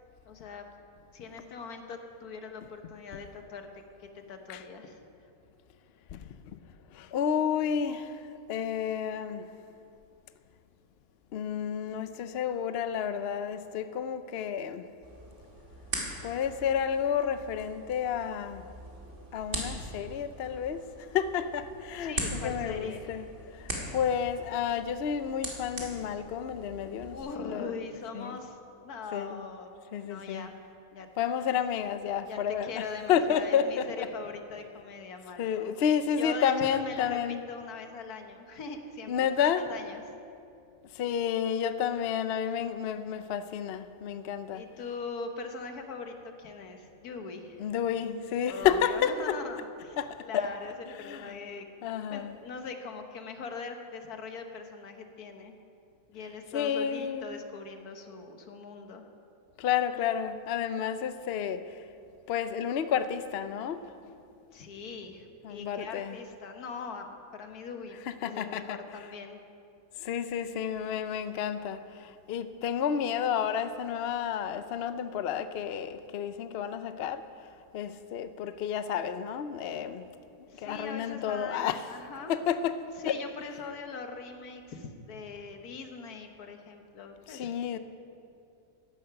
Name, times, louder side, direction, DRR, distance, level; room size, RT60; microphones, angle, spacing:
voice 1, 0.2-0.6 1.1-5.0 22.0-23.1 27.1-29.7 30.0-30.5 30.9-31.1 32.3-35.8 36.2-37.2 37.5-40.0 44.5-47.6 48.5-50.7 51.0-51.7 52.1-55.6 56.1-59.1 64.5-69.4 80.5-82.3 83.0-87.5, left 4 dB, 80° left, 5 dB, 1.6 m, -41 dB
voice 2, 6.9-8.2 8.5-9.5 11.3-14.9 16.2-18.6 19.3-20.8 21.1-23.3 23.5-27.7 28.1-28.4 29.1-29.4 29.9-30.5 31.2-32.8 33.1-34.1 35.4-37.4 39.1-39.7 40.9-44.6 47.6-49.4 50.0-50.5 50.9-51.4 51.8-52.3 56.5-57.3 59.6-61.6 62.3-63.8 65.4-66.2 68.1-68.8 70.0-77.2 77.7-80.0 80.6-81.8 82.3-82.8 83.0-83.2 87.3-87.8, left 8 dB, 60° left, 11 dB, 0.7 m, -30 dB
sound 1, 15.0-27.2, right 1 dB, 50° right, 2.3 m, -41 dB
15.0 x 10.5 x 5.8 m, 2.5 s
omnidirectional pair, 1.6 m